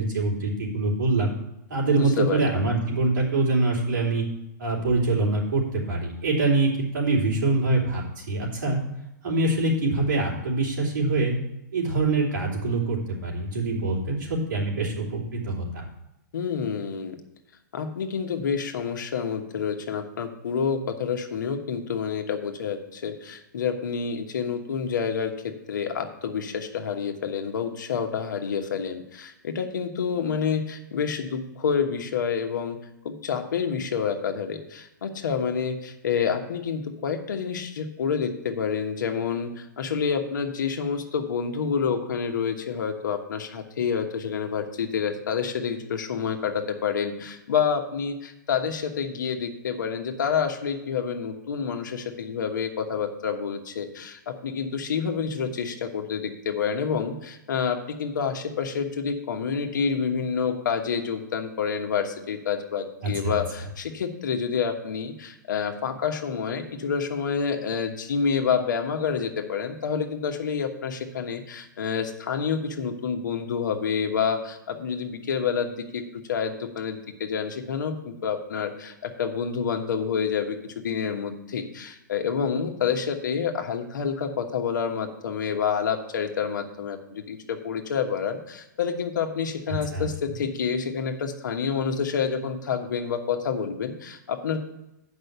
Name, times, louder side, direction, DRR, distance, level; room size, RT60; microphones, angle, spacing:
voice 1, 0.0-1.3 1.7-4.2 4.6-8.8 9.2-11.3 11.7-15.8 63.0-63.4 89.9-90.1, right 2 dB, 80° right, -4 dB, 3.3 m, -24 dB
voice 2, 1.9-2.6 16.3-17.2 17.7-32.8 33.0-94.6, left 6 dB, 75° left, 5 dB, 1.2 m, -28 dB
7.9 x 5.4 x 6.7 m, 0.88 s
hypercardioid pair, 125°, 10 cm